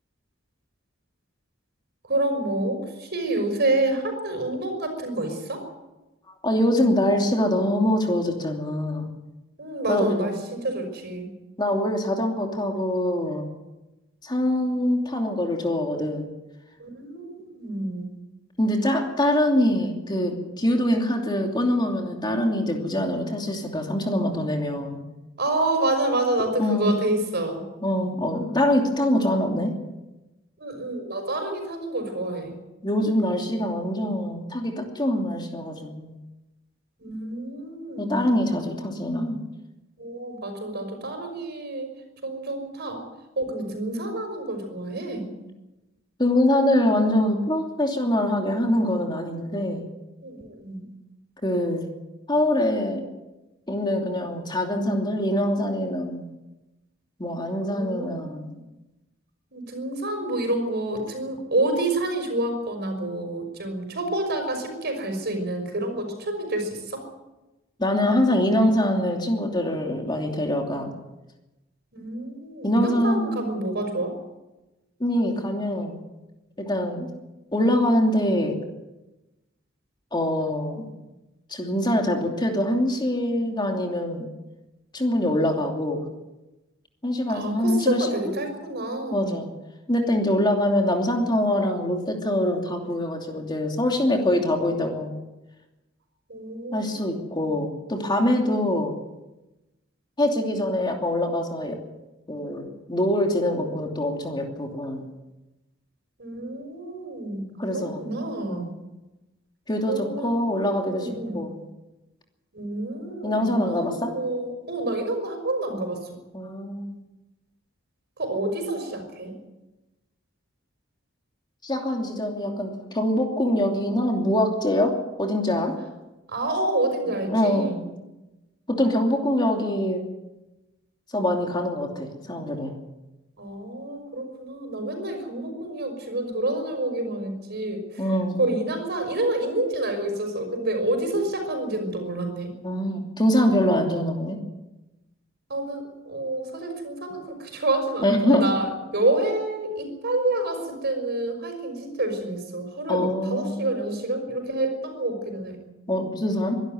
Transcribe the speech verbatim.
그럼 뭐 혹시 요새 하는 운동 같은 거 있어? 아, 요즘 날씨가 너무 좋아졌잖아. 응, 나, 맞아. 날씨 진짜 좋지. 나 원래 자전거 타고 산 타는 거를 좋아하거든. 음, 근데 짜, 따릉이, 그, 기후동행 카드 꺼내놓으면은 따릉이 이제 무제한으로 탈 수 있으니까 삼천 원만 더 내면. 어, 맞아, 맞아. 나도 그거 돼 응, 있어. 어, 어, 따릉이 타는 거 좋아하나 보네. 응, 응, 나 따릉이 타는 거 좋아해. 요즘 날씨가 완전 타기 딱 좋은 날씨여가지고. 너 음, 따릉이 자주 타지나? 어, 맞아. 나도 따릉이 종종 타. 어, 근데 등산하는 걸 좋아해? 등산을 완전 프로페셔널하게 하는 거는 아닌데, 응, 응, 그, 서울에 있는 그냥 작은 산들, 인왕산이나 뭐 응. 안산이나 음, 등산 뭐 이런 거, 등, 어디 산이 좋았거나 뭐 좀 초보자가 쉽게 갈 수 있는 그런 거 추천해 줄 수 있어? 나는 항상 인왕산을 친구들을 많이 데려가. 음, 인왕산이 인왕산 가면 뭐가 좋아? 가면 일단 올라가는데 어, 저 등산을 잘 못해도 한 시간이면 충분히 올라가고 한 시간에서 아, 한 시간 코스가 되게 십오 분? 짧구나. 맞아. 근데 또 이제 올라가면 남산타워랑 롯데타워랑 다 보여가지고 이제 서울 시내 거의 다 보인다고 할 수 오, 있고 또 밤에도 해 지기 전에 약간 올라가서 예- 그 노을 지는 거 보면 또 엄청 예쁘고 음, 그래서 그렇구나. 뷰도 그러면, 좋고 올라가기도 음, 쉽고 음, 인왕산 안 가봤어? 인왕도, 어, 나 인왕도 한 번도 안 가봤어. 음, 그 어디서 시작해? 시작한 지점이 약간 경복궁역이나 무악재역 어딘지 알아? 아, 어, 어딘지 어, 알지? 보통 경복궁역에서 많이 가는 것 같아 사람들이. 아, 그렇구나. 나 맨날 경복궁역 주변 돌아다녀 보기만 했지. 음, 거기 인왕산, 인왕산 있는지는 알고 있었어. 근데 어디서 시작하는지는 또 몰랐네. 음, 등산 별로 안 좋아하나 보네. 나는, 어, 사실 등산은 그렇게 좋아하진 않고, 나 여행, 이탈리아 갔을 때는 하이킹 진짜 열심히 했어. 하루에 막 다섯 어, 시간, 여섯 시간? 이렇게 했던 것 같기는 해. 어, 무슨 산?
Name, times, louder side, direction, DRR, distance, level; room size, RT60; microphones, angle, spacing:
voice 1, 2.0-5.6 9.6-11.3 16.8-18.1 25.4-27.6 30.6-32.5 37.0-38.3 40.0-41.9 42.2-43.0 43.4-45.3 50.2-50.9 57.7-58.6 59.5-67.0 71.9-74.1 87.3-89.4 96.3-97.0 97.4-97.5 106.2-108.7 109.9-110.6 110.9-111.5 112.5-116.1 118.2-119.3 126.3-127.8 133.4-138.0 138.4-142.5 145.5-155.6, right 2 dB, 55° right, 6 dB, 5.8 m, -28 dB
voice 2, 6.4-9.1 9.9-10.3 11.6-13.5 14.2-16.3 18.6-25.0 26.6-26.9 27.8-29.7 32.8-36.1 38.0-39.4 46.2-49.9 51.4-51.9 52.3-53.0 53.7-56.3 57.2-58.5 67.8-70.9 72.6-73.4 75.0-76.0 76.6-77.1 77.5-78.6 80.1-80.9 81.5-84.3 84.9-86.0 87.0-88.4 89.1-89.5 89.9-95.1 96.7-98.9 100.2-101.8 102.3-105.0 107.6-108.0 108.5-108.7 109.7-111.5 113.2-114.1 116.3-117.0 121.6-125.8 127.1-127.7 128.7-130.0 131.1-132.7 138.0-138.4 142.6-144.4 148.0-148.5 152.9-153.6 155.9-156.6, left 1 dB, 20° left, 2 dB, 2.8 m, -24 dB
24.0 x 12.0 x 9.5 m, 1.0 s
head